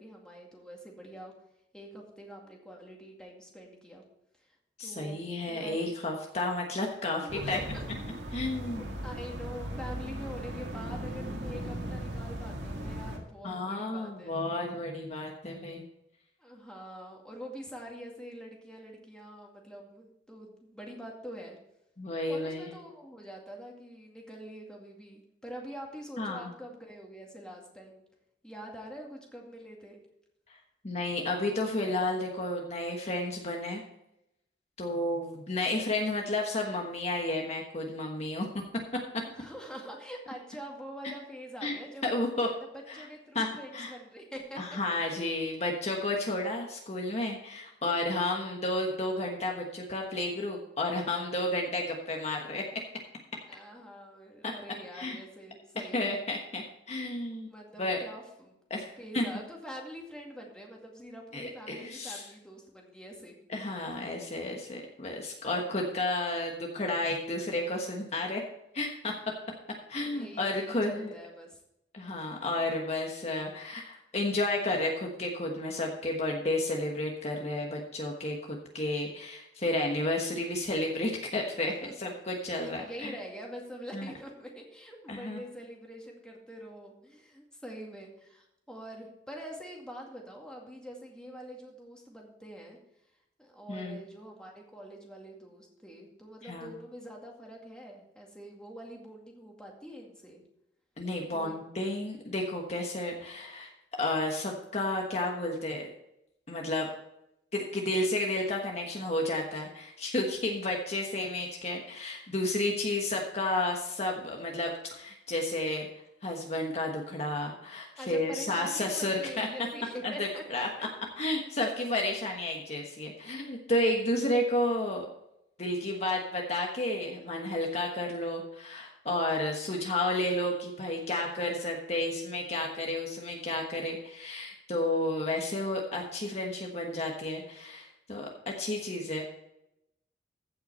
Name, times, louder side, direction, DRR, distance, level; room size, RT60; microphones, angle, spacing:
voice 1, 0.0-1.3 1.7-4.1 4.4-5.8 7.2-7.8 9.0-14.4 14.7-14.8 16.4-21.6 22.3-28.0 28.4-30.0 39.2-44.6 45.1-45.2 53.5-56.3 57.5-58.6 59.0-63.4 69.9-71.6 81.8-81.9 82.6-92.8 93.4-100.4 101.2-101.6 118.0-120.9, equal, 5° left, -1 dB, 2.1 m, -45 dB
voice 2, 4.8-7.6 8.3-9.0 13.4-15.8 22.0-22.7 26.2-26.5 30.8-33.8 34.8-38.5 41.6-41.7 42.0-42.5 42.9-43.0 43.3-43.9 44.6-52.6 54.4-54.5 54.9-55.2 55.9-57.5 57.8-58.0 58.7-59.2 61.3-62.2 63.5-68.4 68.7-69.1 69.9-71.1 71.9-83.1 83.9-84.1 85.1-85.4 93.7-94.0 96.4-96.7 101.0-103.7 104.0-105.9 106.5-106.9 107.5-115.9 116.2-119.5 120.0-120.7 121.2-125.0 125.6-139.4, left 2 dB, 40° left, 1 dB, 1.3 m, -32 dB
sound 1, 7.3-13.2, equal, 85° right, 2.0 m, -38 dB
15.0 x 5.8 x 4.3 m, 0.82 s
head